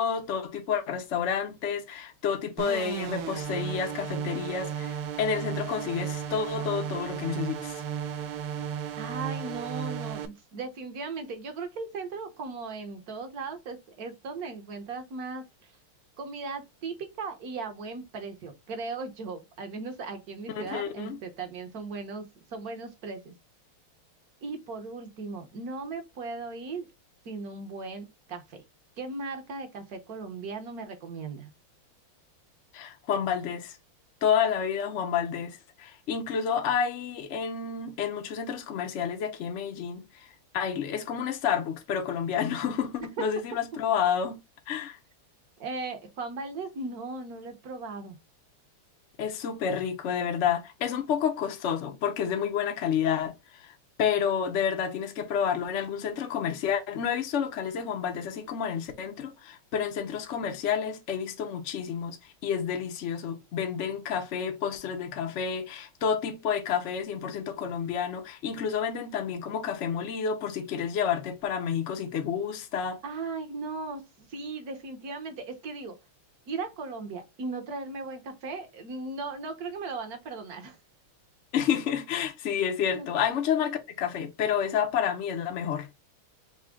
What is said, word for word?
todo tipo de restaurantes, todo tipo de reposterías, cafeterías. En el centro consigues todo, todo, todo lo que necesites. Ay, no, no, definitivamente. Yo creo que el centro, como en todos lados, es, es donde encuentras más comida típica y a buen precio, creo yo. Al menos aquí en mi ciudad, Ujú. este, también son buenos, son buenos precios. Y por último, no me puedo ir sin un buen café. ¿Qué marca de café colombiano me recomiendas? Juan Valdés, toda la vida Juan Valdés. Incluso hay en, en muchos centros comerciales de aquí de Medellín, hay, es como un Starbucks, pero colombiano. No sé si lo has probado. Eh, Juan Valdez, no, no lo he probado. Es súper rico, de verdad. Es un poco costoso porque es de muy buena calidad, pero de verdad tienes que probarlo en algún centro comercial. No he visto locales de Juan Valdez así como en el centro, pero en centros comerciales he visto muchísimos y es delicioso. Venden café, postres de café, todo tipo de café cien por ciento colombiano. Incluso venden también como café molido por si quieres llevarte para México si te gusta. Ay, no, sí, definitivamente. Es que digo, ir a Colombia y no traerme buen café, no, no creo que me lo van a perdonar. Sí, es cierto. Hay muchas marcas de café, pero esa para mí es la mejor.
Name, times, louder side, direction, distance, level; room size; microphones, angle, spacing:
voice 1, 0.0-7.8 20.5-21.2 32.7-33.8 34.2-40.3 40.5-44.4 44.7-45.0 49.2-73.0 81.5-85.9, left 7 dB, 60° left, 0.7 m, -30 dB
sound 1, 2.6-10.3, right 8 dB, 75° right, 1.4 m, -34 dB
voice 2, 9.0-15.7 16.2-23.3 24.4-26.9 27.2-28.6 29.0-31.5 45.6-48.2 73.0-76.0 76.5-80.8 82.9-83.1, right 4 dB, 55° right, 1.2 m, -37 dB
5.9 x 2.2 x 3.6 m
omnidirectional pair, 2.4 m